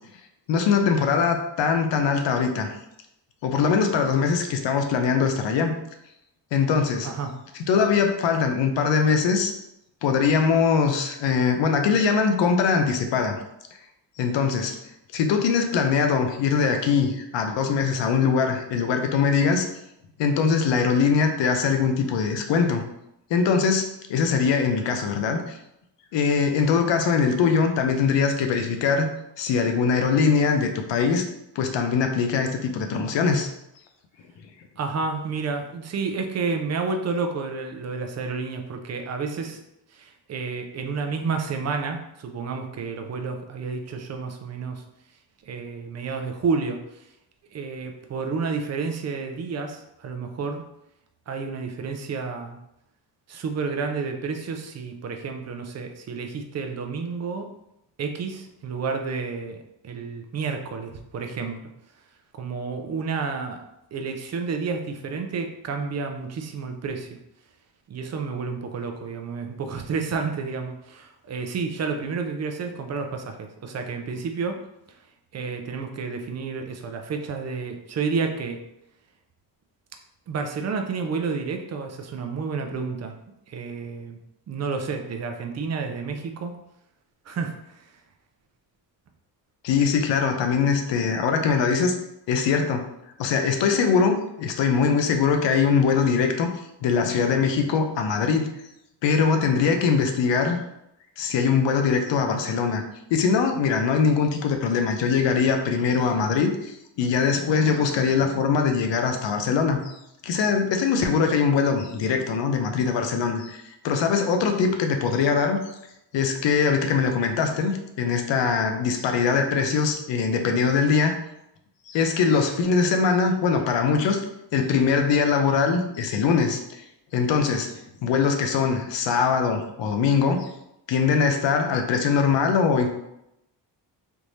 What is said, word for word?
No es una temporada tan tan alta ahorita, o por lo menos para los meses que estamos planeando estar allá. Entonces, Ajá. si todavía faltan un par de meses, podríamos, eh, bueno, aquí le llaman compra anticipada. Entonces, si tú tienes planeado ir de aquí a dos meses a un lugar, el lugar que tú me digas, entonces la aerolínea te hace algún tipo de descuento. Entonces, ese sería en mi caso, ¿verdad? Eh, en todo caso, en el tuyo también tendrías que verificar si alguna aerolínea de tu país pues también aplica este tipo de promociones. Ajá, mira, sí, es que me ha vuelto loco lo de las aerolíneas porque a veces eh, en una misma semana, supongamos que los vuelos, había dicho yo más o menos eh, mediados de julio, eh, por una diferencia de días, a lo mejor hay una diferencia súper grande de precios si, por ejemplo, no sé, si elegiste el domingo X en lugar de el miércoles, por ejemplo. Como una elección de días diferente cambia muchísimo el precio. Y eso me vuelve un poco loco, digamos, es un poco estresante, digamos. Eh, sí, ya lo primero que quiero hacer es comprar los pasajes. O sea que en principio eh, tenemos que definir eso, las fechas de... Yo diría que ¿Barcelona tiene vuelo directo? Esa es una muy buena pregunta. Eh, no lo sé, desde Argentina, desde México. Sí, sí, claro, también este, ahora que me lo dices, es cierto. O sea, estoy seguro, estoy muy muy seguro que hay un vuelo directo de la Ciudad de México a Madrid, pero tendría que investigar si hay un vuelo directo a Barcelona. Y si no, mira, no hay ningún tipo de problema. Yo llegaría primero a Madrid y ya después yo buscaría la forma de llegar hasta Barcelona. Quizá, estoy muy seguro que hay un vuelo directo, ¿no? De Madrid a Barcelona. Pero, ¿sabes? Otro tip que te podría dar es que, ahorita que me lo comentaste, en esta disparidad de precios eh, dependiendo del día, es que los fines de semana, bueno, para muchos, el primer día laboral es el lunes. Entonces, vuelos que son sábado o domingo tienden a estar al precio normal o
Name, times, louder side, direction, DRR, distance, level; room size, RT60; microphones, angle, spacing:
voice 1, 0.5-2.7 3.4-5.8 6.5-7.1 7.7-9.5 10.0-13.4 14.2-14.8 15.1-19.7 20.2-22.8 23.3-25.6 26.1-29.1 29.4-31.3 31.6-33.5 89.6-91.9 92.3-92.8 93.2-96.5 96.8-98.5 99.0-100.6 101.2-102.8 103.1-110.0 110.2-115.6 116.1-117.7 118.0-121.1 121.9-124.2 124.5-126.8 127.1-127.7 128.0-130.5 130.9-132.9, left 5 dB, 85° left, 5 dB, 0.6 m, -22 dB
voice 2, 34.8-39.6 39.9-44.8 45.5-47.0 47.5-50.6 51.3-52.6 53.3-57.5 58.0-59.6 59.8-61.6 62.4-63.6 63.9-67.1 67.9-74.6 75.3-78.6 80.3-83.1 83.5-84.2 84.5-86.5 87.3-87.9, right 4 dB, 40° right, 5 dB, 0.4 m, -30 dB
3.4 x 2.6 x 3.1 m, 0.82 s
wide cardioid pair, 150°, 42 cm